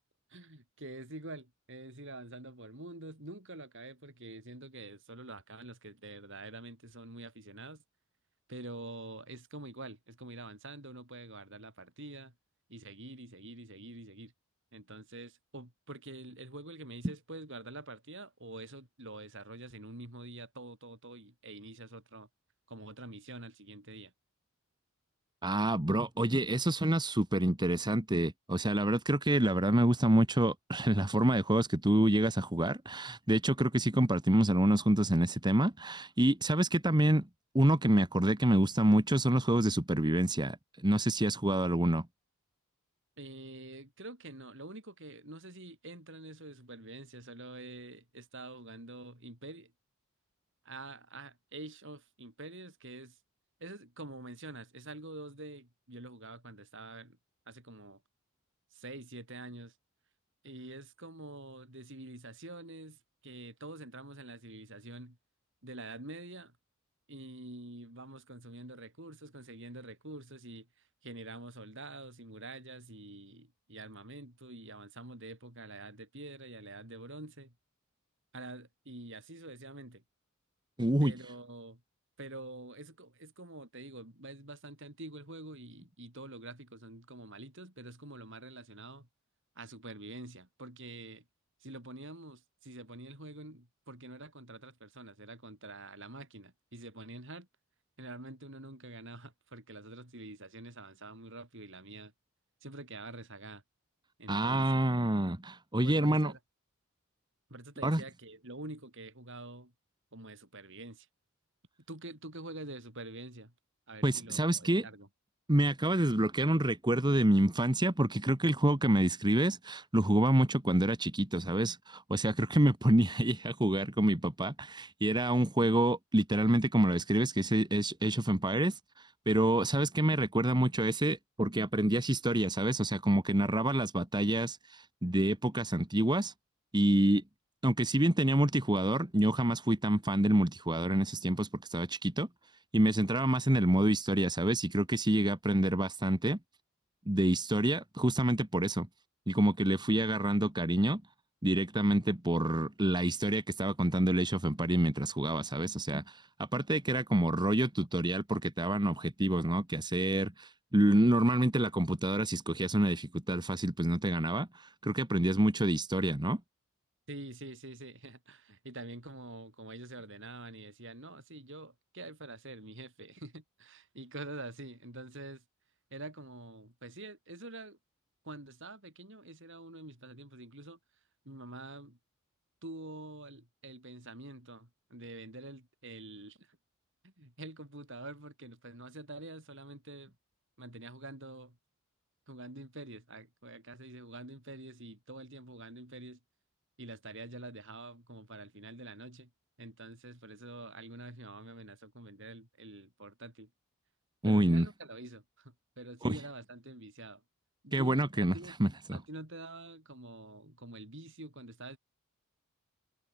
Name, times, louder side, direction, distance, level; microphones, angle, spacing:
voice 1, 0.3-7.8 8.5-12.3 12.7-14.3 14.7-22.3 22.7-24.1 43.2-49.7 50.6-53.2 53.6-57.2 57.5-58.0 58.7-59.7 60.4-63.0 63.2-65.2 65.6-66.5 67.1-70.7 71.0-77.5 78.3-80.0 81.0-81.8 82.2-89.1 89.6-91.2 91.6-97.5 98.0-102.1 102.6-103.6 104.2-105.0 105.8-106.4 107.5-109.7 110.1-111.1 111.9-113.5 113.9-115.1 167.1-175.4 175.9-177.8 178.2-180.8 181.2-182.0 182.6-186.6 187.0-190.1 190.6-191.6 192.3-196.2 196.8-199.3 199.6-203.5 204.2-207.2 207.6-208.5 208.9-211.8, right 2 dB, 55° right, 5.8 m, -46 dB
voice 2, 25.4-37.3 37.5-42.1 80.8-81.1 104.3-106.3 107.8-108.0 114.0-114.8 115.5-136.3 136.7-137.2 137.6-142.3 142.7-146.4 147.0-148.9 149.3-151.0 151.4-166.4 204.2-204.6 206.0-206.2 207.7-208.3 208.6-209.0, right 1 dB, 20° right, 1.7 m, -28 dB
head